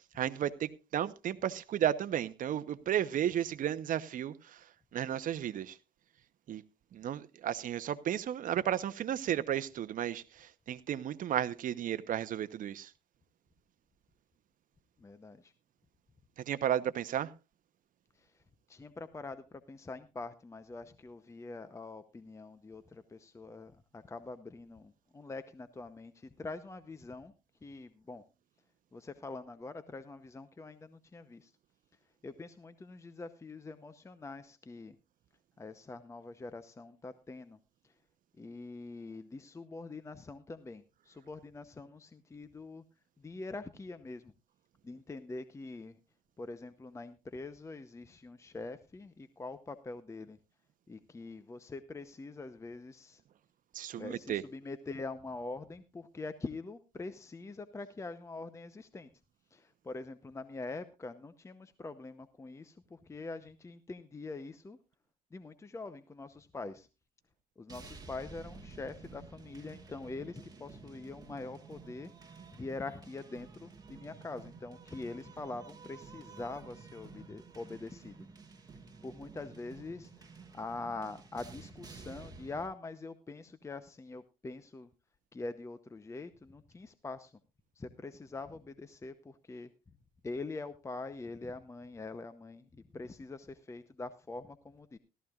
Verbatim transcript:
a gente vai ter que dar um tempo para se cuidar também. Então, eu, eu prevejo esse grande desafio nas nossas vidas. E, não, assim, eu só penso na preparação financeira para isso tudo, mas tem que ter muito mais do que dinheiro para resolver tudo isso. Verdade. Você tinha parado para pensar? Tinha preparado para pensar em parte, mas eu acho que ouvir a opinião de outra pessoa acaba abrindo um leque na tua mente e traz uma visão que, bom, você falando agora traz uma visão que eu ainda não tinha visto. Eu penso muito nos desafios emocionais que essa nova geração está tendo e de subordinação também. Subordinação no sentido de hierarquia mesmo, de entender que, por exemplo, na empresa existe um chefe e qual o papel dele e que você precisa, às vezes, se submeter, é, se submeter a uma ordem porque aquilo precisa para que haja uma ordem existente. Por exemplo, na minha época, não tínhamos problema com isso porque a gente entendia isso de muito jovem com nossos pais. Os nossos pais eram o chefe da família, então eles que possuíam maior poder e hierarquia dentro de minha casa. Então, o que eles falavam precisava ser obede- obedecido. Por muitas vezes, a, a discussão de, ah, mas eu penso que é assim, eu penso que é de outro jeito, não tinha espaço. Você precisava obedecer porque ele é o pai, ele é a mãe, ela é a mãe, e precisa ser feito da forma como dito.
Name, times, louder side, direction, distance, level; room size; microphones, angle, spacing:
voice 1, 0.0-5.8 6.5-6.6 6.9-12.9 16.4-17.3 53.7-54.4, right 10 dB, 50° right, 0.9 m, -33 dB
voice 2, 15.0-15.5 18.1-18.4 18.7-27.3 27.6-28.2 28.9-31.5 32.2-35.0 35.6-37.6 37.8-37.9 38.4-42.8 43.2-44.3 44.8-45.9 46.4-50.4 50.9-53.2 54.0-59.1 59.5-64.8 65.3-66.9 67.6-78.3 79.0-84.9 85.3-87.3 87.8-89.7 90.2-95.0, left 3 dB, 15° left, 0.8 m, -44 dB
sound 1, 67.7-82.7, right 4 dB, 25° right, 2.2 m, -52 dB
17.0 x 13.5 x 2.4 m
cardioid pair, 110°, 17 cm